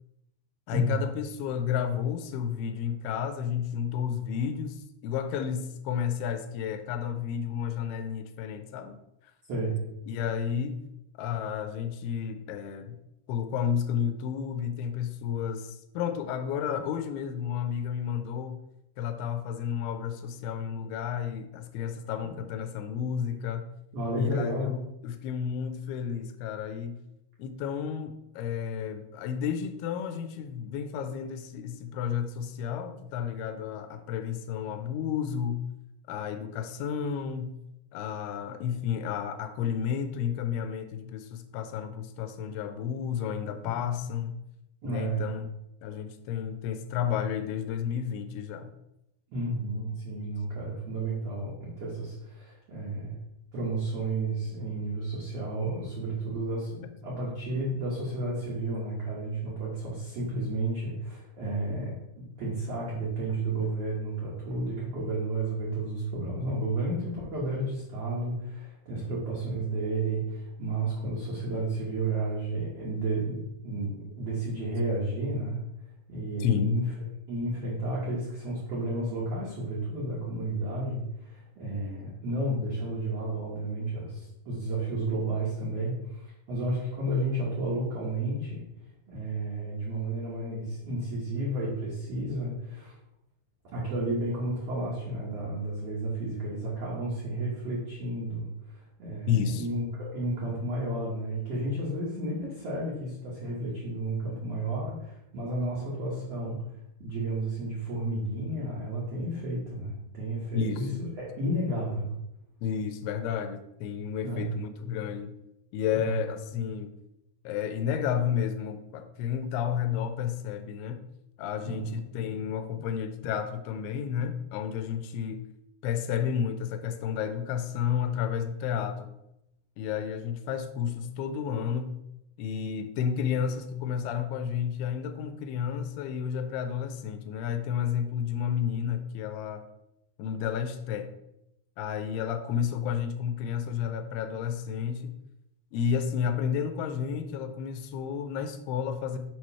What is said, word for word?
Aí cada pessoa gravou o seu vídeo em casa, a gente juntou os vídeos, igual aqueles comerciais que é cada vídeo uma janelinha diferente, sabe? Sei. E aí a gente é, colocou a música no YouTube, tem pessoas. Pronto, agora, hoje mesmo, uma amiga me mandou que ela estava fazendo uma obra social em um lugar e as crianças estavam cantando essa música. Olha E que aí legal. eu, eu fiquei muito feliz, cara. E, então, é, aí desde então a gente vem fazendo esse, esse projeto social que está ligado à, à prevenção ao abuso, à educação a, enfim, a, acolhimento e encaminhamento de pessoas que passaram por situação de abuso ou ainda passam, né? É. Então, a gente tem, tem esse trabalho aí desde dois mil e vinte já. Uhum, sim, não, cara, é fundamental ter essas é, promoções em nível social, sobretudo das- a partir da sociedade civil, né, cara? A gente não pode só simplesmente é, pensar que depende do governo para tudo e que o governo vai resolver todos os problemas. Não, o governo tem o papel dele de Estado, tem as preocupações dele, mas quando a sociedade civil reage, de- decide reagir, né? E Sim. e enfrentar aqueles que são os problemas locais, sobretudo da comunidade, é, não deixando de lado, obviamente, as- os desafios globais também, mas eu acho que quando a gente atua localmente, é, de uma maneira mais incisiva e precisa, aquilo ali, bem como tu falaste, né, da- das leis da física, eles acabam se refletindo é, em Isso. um, ca- em um campo maior, né? E que a gente às vezes nem percebe que isso está se refletindo num campo maior, mas a nossa atuação, digamos assim, de formiguinha, ela tem efeito, né? Tem efeito, Isso. isso é inegável, Isso, verdade. Tem um efeito né? muito grande. E é, assim, é inegável mesmo. Quem está ao redor percebe, né? A gente Uhum. tem uma companhia de teatro também, né? Onde a gente percebe muito essa questão da educação através do teatro. E aí a gente faz cursos todo ano e tem crianças que começaram com a gente ainda como criança e hoje é pré-adolescente, né? Aí tem um exemplo de uma menina que ela, o nome dela é Esté. Aí ela começou com a gente como criança, hoje ela é pré-adolescente. E assim, aprendendo com a gente, ela começou na escola a fazer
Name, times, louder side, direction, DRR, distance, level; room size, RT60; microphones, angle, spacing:
voice 1, 0.7-9.0 10.1-10.8 11.2-13.0 13.3-18.6 19.0-23.7 24.2-27.0 27.4-35.7 36.1-37.5 37.9-44.4 44.8-45.5 45.8-48.7 76.4-76.8 99.3-99.6 110.5-111.0 112.6-115.3 115.7-117.0 117.4-121.0 121.4-125.5 125.8-129.1 129.8-132.0 132.4-139.7 140.2-141.1 141.8-145.2 145.7-149.2, left 8 dB, 85° left, 8 dB, 2.5 m, -31 dB
voice 2, 23.9-24.7 44.8-45.3 49.3-53.2 53.5-75.6 76.1-76.8 77.3-88.6 89.1-93.0 93.6-106.6 107.0-112.1 114.2-114.6 115.9-116.1 121.6-121.9, right 2 dB, 60° right, -6 dB, 1.7 m, -32 dB
6.7 x 3.1 x 5.5 m, 0.86 s
omnidirectional pair, 4.5 m